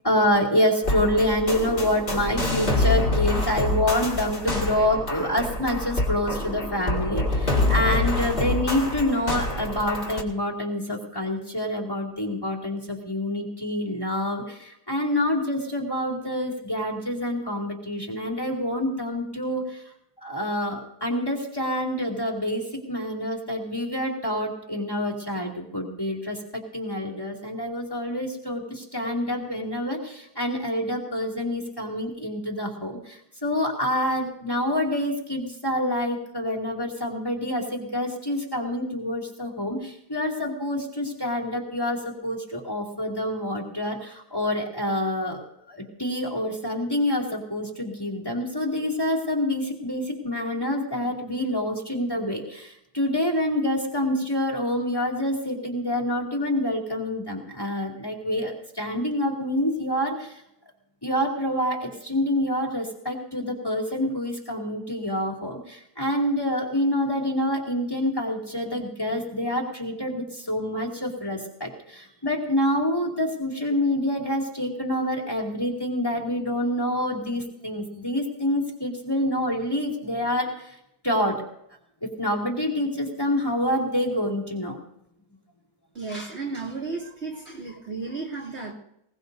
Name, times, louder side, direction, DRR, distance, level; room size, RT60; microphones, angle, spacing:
voice 1, 0.0-19.8 20.2-45.4 45.7-60.4 61.0-80.8 81.0-81.5 82.0-84.8, left 1 dB, 15° left, -2 dB, 2.5 m, -27 dB
sound 1, 0.8-10.2, left 2 dB, 35° left, 2.4 m, -26 dB
voice 2, 85.9-88.7, right 4 dB, 40° right, -3 dB, 2.9 m, -33 dB
21.5 x 18.5 x 2.7 m, 0.78 s
omnidirectional pair, 1.7 m